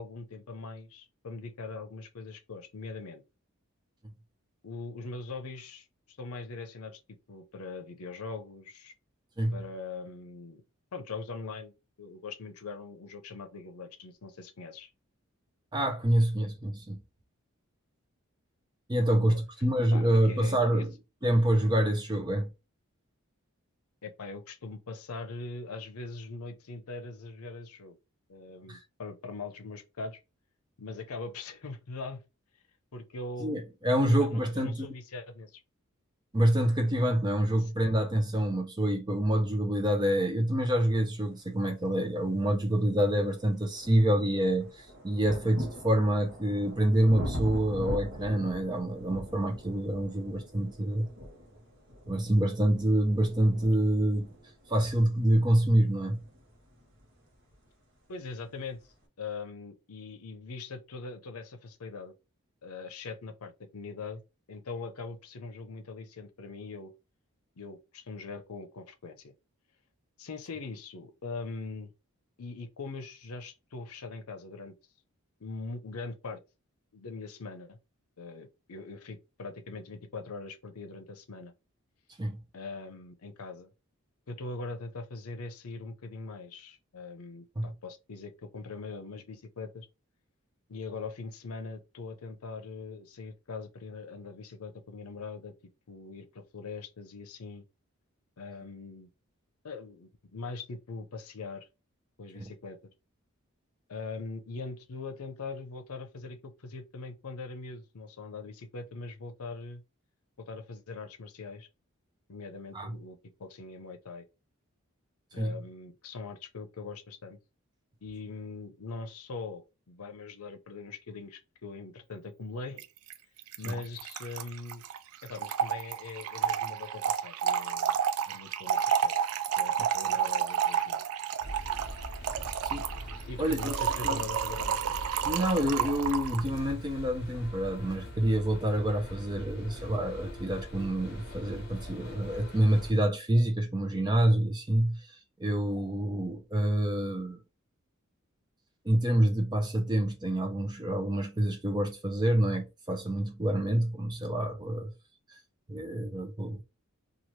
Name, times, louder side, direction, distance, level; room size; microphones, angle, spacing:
voice 1, 0.0-3.2 4.6-5.9 6.2-7.0 7.3-8.9 9.5-10.6 10.9-14.9 19.2-19.4 19.9-20.9 24.0-28.0 28.3-30.2 30.8-32.2 32.9-33.6 34.2-35.6 37.5-37.7 58.1-58.8 59.2-62.1 62.6-64.2 64.5-66.9 67.6-69.3 70.2-71.9 72.4-74.7 75.4-76.4 76.9-77.8 78.2-81.5 82.5-83.7 84.3-89.9 90.7-95.5 95.9-96.3 96.5-97.6 98.4-99.1 99.6-101.7 102.2-102.8 103.9-109.8 110.4-111.7 112.3-114.2 115.3-117.4 118.0-122.8 123.6-124.8 125.2-128.0 128.3-129.1 129.6-131.0 133.3-134.9, left 3 dB, 85° left, 0.6 m, -41 dB
voice 2, 15.7-17.0 18.9-20.9 21.2-22.5 28.7-28.8 33.4-34.9 36.3-51.1 52.1-54.3 54.7-56.2 82.2-82.4 87.6-87.7 102.4-102.5 112.7-112.9 115.4-115.6 123.6-123.7 132.6-132.8 133.4-133.7 134.0-134.2 135.3-147.4 148.8-154.9 155.7-156.6, right 1 dB, 20° right, 0.5 m, -27 dB
sound 1, 42.3-42.4 43.0-57.7 58.6-58.7, equal, 55° right, 0.9 m, -41 dB
Trickle dribble / Fill (with liquid), 122.8-122.9 123.1-123.2 123.4-136.5, right 8 dB, 80° right, 0.3 m, -30 dB
sound 2, 131.4-142.9, equal, 45° left, 0.9 m, -42 dB
3.0 x 2.4 x 3.1 m
head